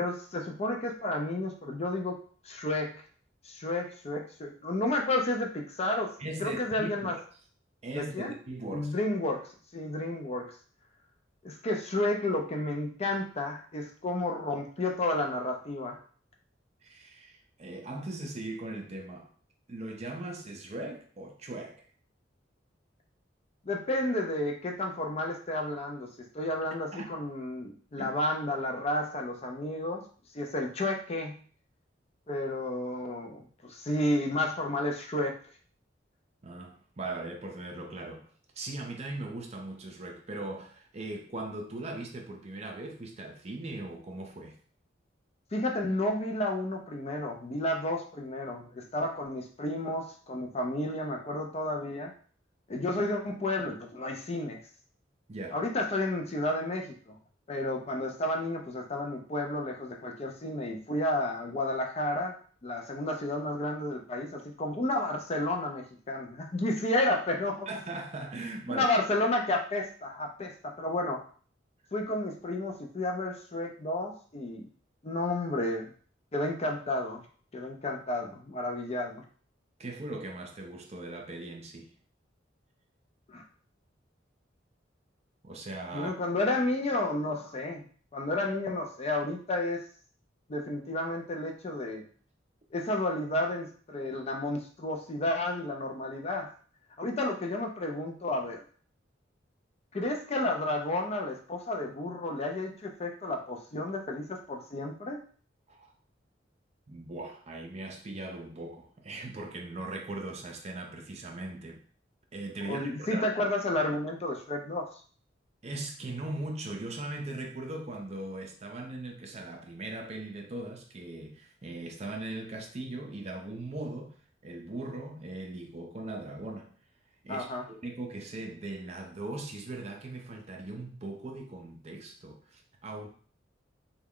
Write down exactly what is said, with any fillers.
Pero se supone que es para niños, pero yo digo Shrek, Shrek, Shrek, Shrek. No me acuerdo si es de Pixar o es creo de que es de alguien más. Es de, de DreamWorks. DreamWorks, sí, DreamWorks. Es que Shrek lo que me encanta es cómo rompió toda la narrativa. Eh, antes de seguir con el tema, ¿lo llamas Shrek o Shrek? Depende de qué tan formal esté hablando. Si estoy hablando así con la banda, la raza, los amigos, si es el Chueque. Pero, pues sí, más formal es Shrek. Ah, vale, vale, por tenerlo claro. Sí, a mí también me gusta mucho Shrek, pero eh, cuando tú la viste por primera vez, ¿fuiste al cine o cómo fue? Fíjate, no vi la uno primero, vi la dos primero. Estaba con mis primos, con mi familia, me acuerdo todavía. Yo soy de un pueblo, pues no hay cines. Yeah. Ahorita estoy en Ciudad de México, pero cuando estaba niño, pues estaba en mi pueblo, lejos de cualquier cine, y fui a Guadalajara, la segunda ciudad más grande del país, así como una Barcelona mexicana. Quisiera, pero bueno. Una Barcelona que apesta, apesta, pero bueno, fui con mis primos y fui a ver Shrek dos y, no hombre, quedé encantado, quedé encantado, maravillado. ¿Qué fue lo que más te gustó de la peli en sí? O sea... Bueno, cuando era niño, no sé. Cuando era niño, no sé. Ahorita es definitivamente el hecho de esa dualidad entre la monstruosidad y la normalidad. Ahorita lo que yo me pregunto, a ver, ¿crees que a la dragona, la esposa de Burro, le haya hecho efecto la poción de Felices por Siempre? Buah, ahí me has pillado un poco, eh, porque no recuerdo esa escena precisamente. Eh, te voy a... ¿Sí te acuerdas el argumento de Shrek dos? Es que no mucho, yo solamente recuerdo cuando estaban en el, que es la primera peli de todas, que eh, estaban en el castillo y de algún modo el burro eh, ligó con la dragona. Ajá. Es lo único que sé de la dos, y es verdad que me faltaría un poco de contexto. Aún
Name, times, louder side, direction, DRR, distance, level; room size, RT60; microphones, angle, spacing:
voice 1, 0.0-2.2 2.4-2.9 3.4-6.1 6.4-7.1 7.9-8.3 8.7-10.5 11.4-16.0 23.7-30.0 30.3-31.4 32.3-35.3 45.5-52.1 52.7-54.6 55.5-57.2 57.5-62.3 62.6-67.7 68.7-71.2 71.9-74.6 75.0-75.9 76.3-77.2 77.5-79.2 83.3-83.5 85.9-87.9 88.1-89.8 90.5-92.1 92.7-96.5 97.0-98.6 99.9-105.2 112.7-114.9 127.3-127.6, left 1 dB, 35° left, 3 dB, 0.5 m, -31 dB
voice 2, 6.2-7.2 7.8-8.9 16.8-19.3 19.7-21.9 26.9-27.1 28.0-28.1 36.4-44.6 55.3-55.6 67.7-68.9 79.8-81.9 85.4-86.1 105.7-105.9 106.9-111.8 112.3-113.3 115.6-126.7 127.2-133.1, right 2 dB, 35° right, 2 dB, 0.5 m, -39 dB
3.4 x 2.3 x 3.5 m, 0.43 s
head